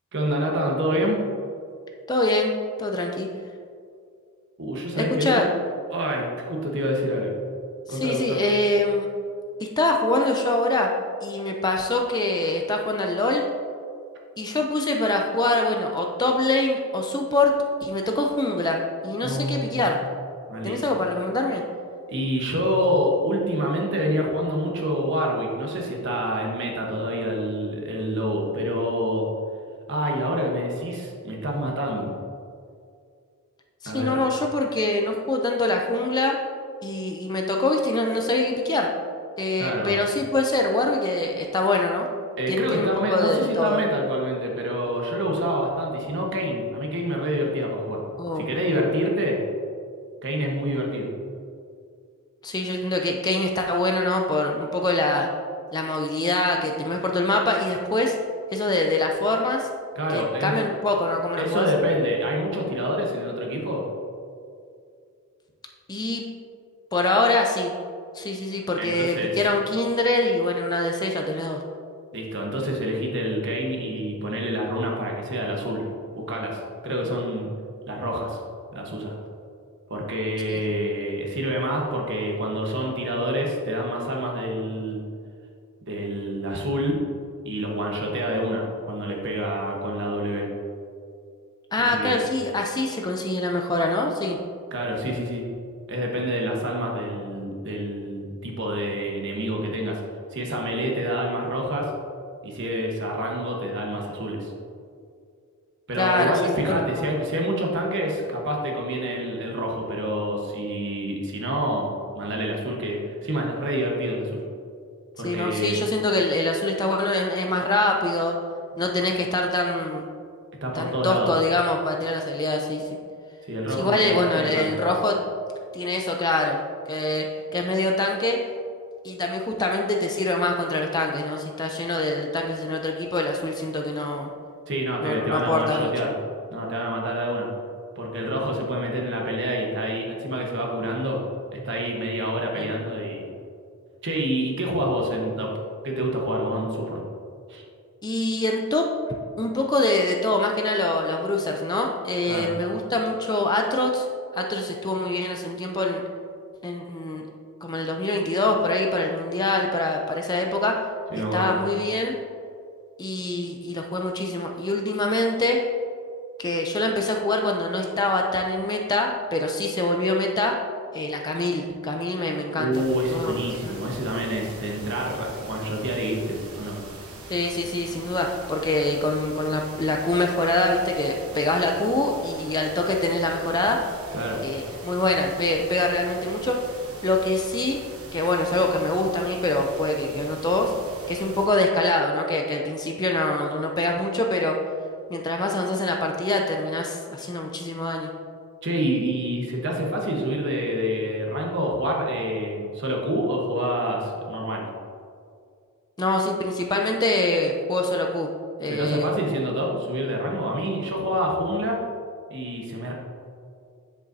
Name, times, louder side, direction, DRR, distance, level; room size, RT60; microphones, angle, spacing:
voice 1, 0.1-1.2 4.6-5.5 5.9-7.4 7.9-8.4 19.2-19.8 20.5-20.8 22.1-29.3 29.9-32.1 33.9-34.2 39.6-40.0 42.4-48.0 48.4-49.4 50.2-51.1 60.0-60.5 61.4-63.8 68.8-69.3 72.1-75.8 76.1-77.5 77.9-78.4 78.7-79.1 79.9-85.1 85.9-87.0 87.5-90.5 91.8-92.2 94.7-95.4 95.9-100.0 100.3-101.9 102.4-104.5 105.9-114.4 115.2-115.8 120.6-121.3 123.5-124.7 134.7-136.1 136.5-137.5 138.0-141.2 141.5-143.3 144.0-145.5 145.8-147.0 147.5-147.6 152.3-152.5 161.1-161.6 172.6-176.8 184.1-184.4 198.6-204.7 208.7-211.8 212.3-212.9, equal, 55° right, 0 dB, 1.2 m, -27 dB
voice 2, 2.1-2.5 2.8-3.3 5.0-5.5 7.9-9.1 9.6-10.9 11.2-13.4 14.4-20.0 20.6-21.6 33.8-36.4 36.8-38.9 39.4-42.1 42.5-43.8 48.2-48.5 52.4-55.3 55.7-58.2 58.5-59.7 60.1-61.7 65.9-66.3 66.9-67.7 68.1-71.6 76.9-77.1 80.5-80.6 91.7-94.4 106.0-106.4 106.7-107.0 115.2-118.4 118.8-120.1 120.7-123.0 123.8-125.2 125.7-126.6 126.9-127.3 127.5-128.4 129.0-134.3 135.0-136.1 142.6-142.7 148.0-148.9 149.4-154.1 154.3-156.0 156.6-157.2 157.6-160.8 161.2-162.1 163.0-165.6 166.4-170.6 170.9-172.8 173.1-173.4 173.6-173.8 177.3-183.8 184.4-186.6 187.0-187.8 188.1-190.7 191.1-194.6 195.1-198.1 206.0-208.3 208.6-209.1, left 2 dB, 20° left, 2 dB, 0.4 m, -24 dB
sound 1, 172.7-191.5, right 2 dB, 80° right, 1.1 m, -42 dB
7.6 x 7.0 x 2.7 m, 2.3 s
head